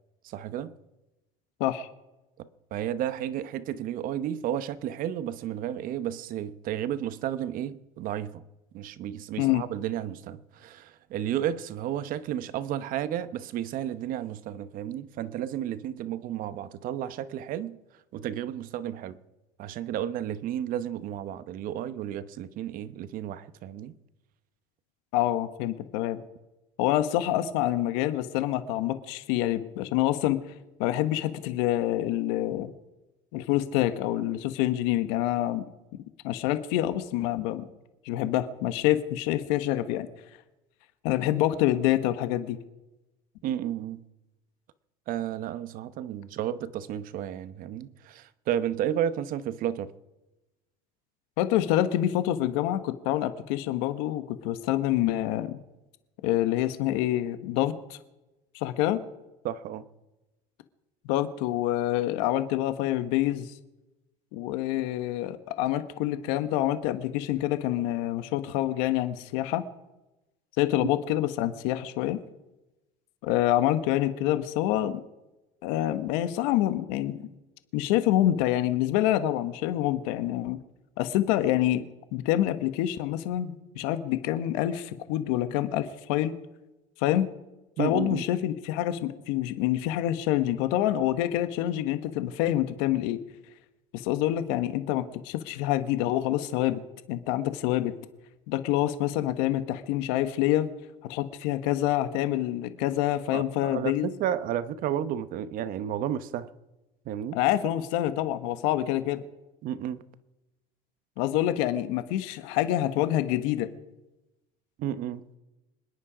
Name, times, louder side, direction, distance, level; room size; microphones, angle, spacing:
voice 1, 0.2-0.7 2.4-8.4 8.7-17.8 18.1-19.2 19.6-23.9 43.4-44.0 45.1-49.9 59.4-59.9 87.8-88.2 103.3-106.5 107.1-107.4 109.6-110.0 114.8-115.4, right 10 dB, 45° right, 1.0 m, -32 dB
voice 2, 9.4-9.7 25.1-26.2 26.8-30.4 30.8-32.7 33.3-35.6 36.2-37.6 38.0-40.1 41.0-42.6 51.4-55.6 56.2-58.0 58.5-59.0 61.0-63.5 64.3-69.7 70.6-72.2 73.2-75.0 75.6-77.2 77.7-80.6 81.0-81.8 82.1-86.3 87.0-87.3 87.8-93.2 93.9-96.8 97.1-97.9 98.5-100.7 101.0-104.1 107.3-109.2 111.2-113.7, left 13 dB, 75° left, 1.2 m, -26 dB
26.0 x 10.5 x 5.0 m
cardioid pair, 145°, 19 cm